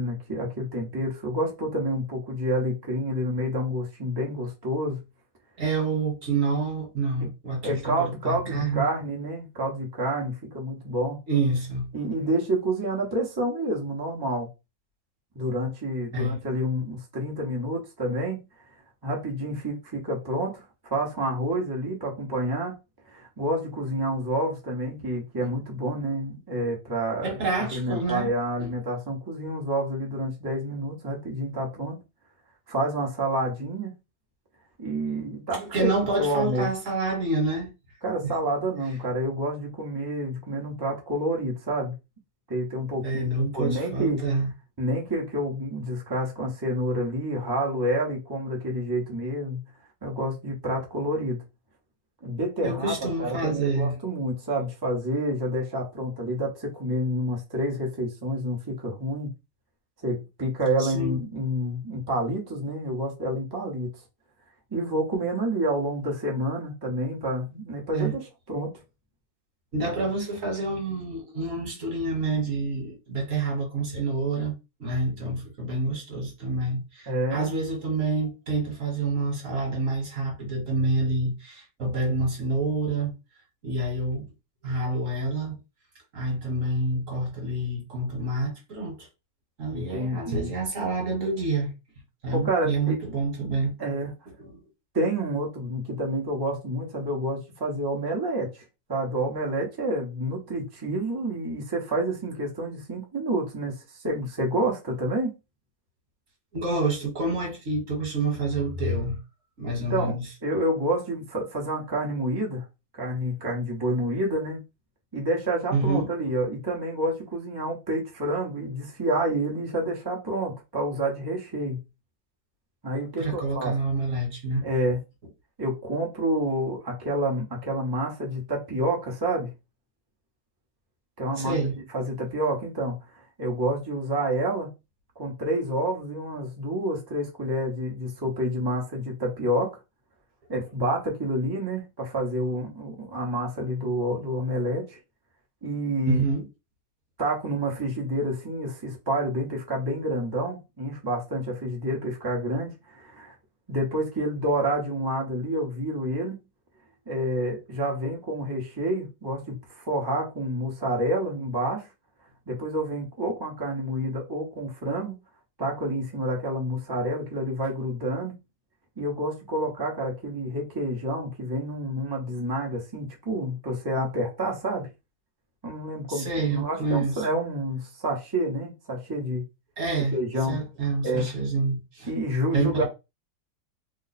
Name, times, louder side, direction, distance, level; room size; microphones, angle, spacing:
voice 1, 0.0-5.0 7.2-7.3 7.6-11.2 11.9-14.5 15.3-18.4 19.0-22.7 23.1-27.4 27.7-32.0 32.7-33.9 34.8-35.9 36.2-36.7 38.0-41.9 42.5-43.2 43.5-44.2 44.8-49.6 50.0-51.4 52.2-59.3 60.0-63.9 64.7-68.7 77.1-77.5 89.7-90.5 92.3-93.0 93.8-94.1 94.9-98.6 98.9-105.3 109.8-110.1 110.4-112.7 112.9-114.6 115.1-121.8 122.8-123.7 124.6-125.0 125.6-129.5 131.2-131.6 131.9-134.7 135.2-139.7 140.5-145.0 145.6-146.2 147.2-153.3 153.7-156.4 157.1-161.9 162.5-165.1 165.6-168.3 169.0-174.9 175.6-179.4 180.1-180.6 181.0-181.3 182.1-182.8, right 1 dB, 25° right, 0.4 m, -28 dB
voice 2, 5.6-7.9 8.2-8.9 11.3-11.9 16.1-16.4 27.2-28.3 28.6-28.7 35.6-37.7 38.2-38.3 43.0-44.5 52.6-54.0 60.8-61.1 67.9-68.1 69.7-74.5 74.8-83.1 83.6-84.3 84.6-85.6 86.1-89.1 89.6-91.7 92.2-93.7 94.4-94.6 106.5-109.2 109.6-110.2 115.7-116.1 123.2-124.7 131.4-131.8 146.1-146.4 176.1-177.1 179.8-180.1 180.5-182.1 182.5-182.8, right 3 dB, 50° right, 1.4 m, -27 dB
3.1 x 2.0 x 4.1 m
omnidirectional pair, 2.0 m